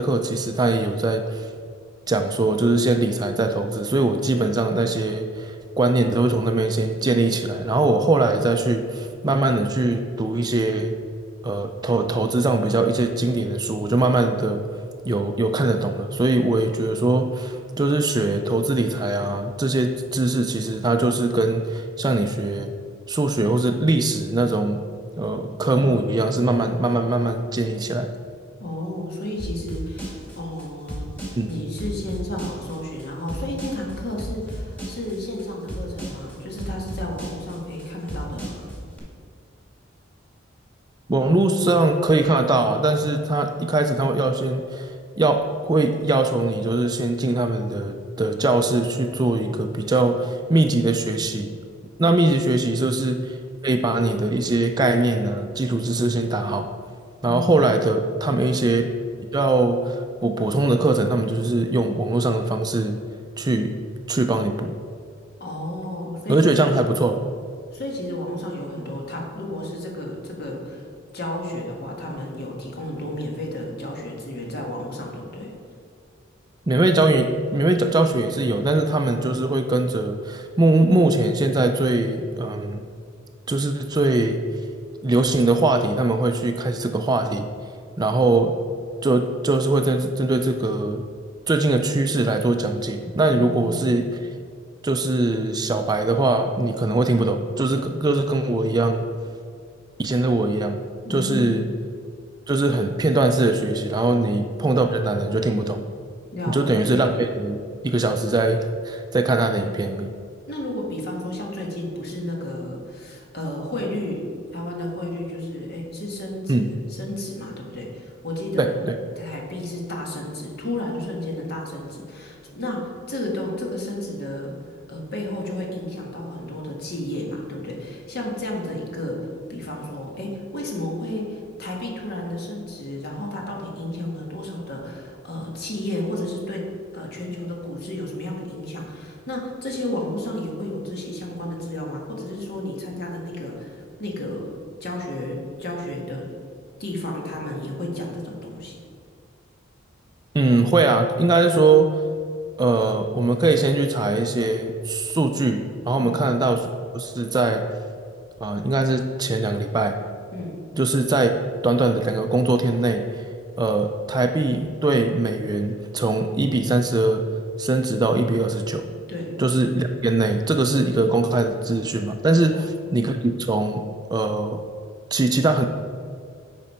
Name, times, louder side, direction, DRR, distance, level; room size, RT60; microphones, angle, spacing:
voice 1, 0.0-1.5 2.1-10.9 11.4-14.6 15.0-22.7 23.1-24.8 25.2-28.1 31.4-31.5 41.1-51.5 52.0-53.4 53.6-56.7 57.2-58.9 59.3-63.0 63.4-63.7 64.1-64.7 66.3-67.2 76.7-82.9 83.5-84.4 85.0-87.5 88.0-88.6 89.0-91.0 91.5-94.0 94.8-99.1 100.0-100.8 101.1-101.6 102.5-105.8 106.5-107.6 107.8-108.6 108.8-110.1 116.5-116.7 118.6-118.9 150.3-151.9 152.6-156.7 156.9-157.6 158.4-160.0 160.8-161.3 161.6-163.3 163.6-167.2 167.6-168.9 169.4-172.6 172.9-173.8 174.1-174.6 175.1-175.7, right 2 dB, 20° right, 6 dB, 0.4 m, -21 dB
voice 2, 28.6-31.1 31.5-38.7 52.0-52.2 57.3-57.8 65.4-66.7 67.7-70.9 71.1-75.5 93.3-94.0 101.0-101.6 106.3-107.0 110.5-114.2 114.5-118.8 119.1-136.6 136.9-144.5 144.8-146.4 146.8-148.8 156.0-156.3 160.3-160.6 169.1-169.4 172.3-172.7, left 1 dB, 55° left, 0 dB, 1.5 m, -32 dB
sound 1, 29.4-39.0, equal, 10° left, 1.9 m, -33 dB
9.0 x 5.2 x 4.3 m, 2.3 s
head